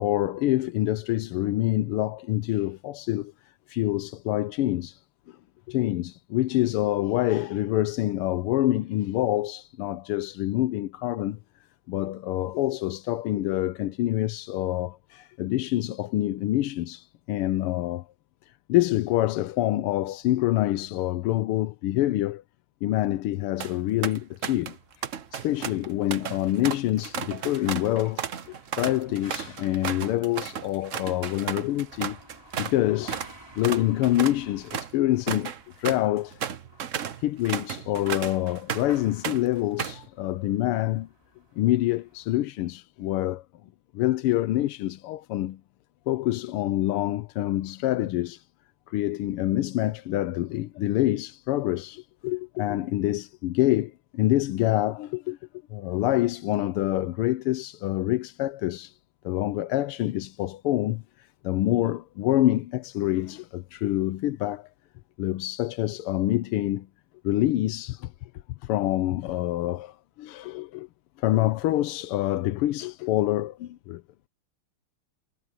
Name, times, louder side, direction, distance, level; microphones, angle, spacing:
voice 1, 0.0-5.0 5.7-11.4 11.9-18.1 18.5-22.4 22.8-32.2 32.6-33.2 33.6-36.4 37.2-41.1 41.6-43.4 43.9-45.6 46.1-48.4 48.9-55.4 55.7-59.0 59.2-64.7 65.2-66.9 67.2-68.3 68.6-70.9 71.2-74.0, left 14 dB, 90° left, 1.6 m, -26 dB
Om-FR-pencilcase-concert, 23.4-23.7 24.0-24.8 25.0-32.8 33.1-33.3 33.6-39.0 39.2-40.1, right 8 dB, 50° right, 0.9 m, -34 dB
sound 1, 24.8-42.4, right 1 dB, 10° right, 3.5 m, -53 dB
omnidirectional pair, 2.4 m